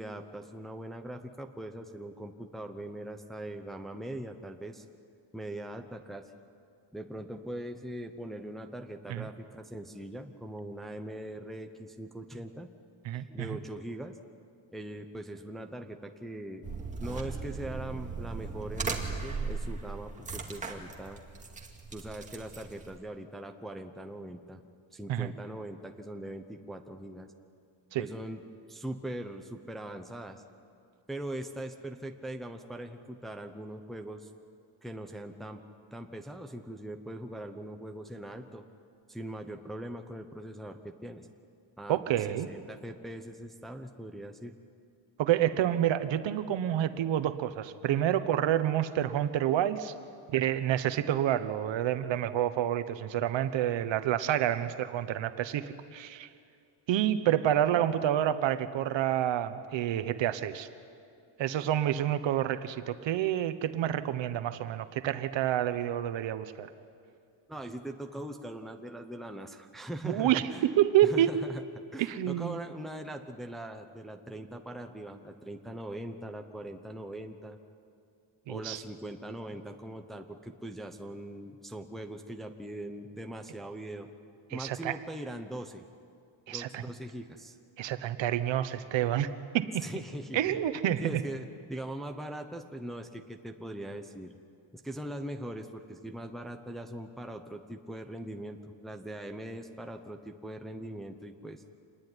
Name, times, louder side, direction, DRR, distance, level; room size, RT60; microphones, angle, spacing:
voice 1, 0.0-4.8 5.3-6.3 6.9-12.7 13.1-14.2 14.7-16.6 17.0-21.2 21.9-24.6 24.9-27.3 28.0-28.4 28.7-30.4 31.1-34.3 34.8-35.6 35.9-38.6 39.1-41.3 41.8-44.6 48.0-48.2 67.5-70.7 71.0-71.6 71.9-77.6 78.5-84.1 84.5-85.9 86.5-87.6 89.8-90.6 91.0-94.4 94.7-101.6, right 1 dB, ahead, 4 dB, 0.8 m, -41 dB
voice 2, 13.0-13.6 25.1-25.3 27.9-28.0 41.9-42.5 45.2-49.9 50.3-56.3 56.9-60.7 61.4-66.7 70.0-71.3 72.0-72.6 78.5-78.8 84.5-84.9 86.5-86.8 87.8-89.3 89.5-89.8 90.3-91.2, right 11 dB, 60° right, 11 dB, 1.3 m, -28 dB
sound 1, 16.6-23.0, right 4 dB, 15° right, 2.1 m, -38 dB
26.5 x 20.0 x 9.9 m, 2.4 s
cardioid pair, 180°, 50 cm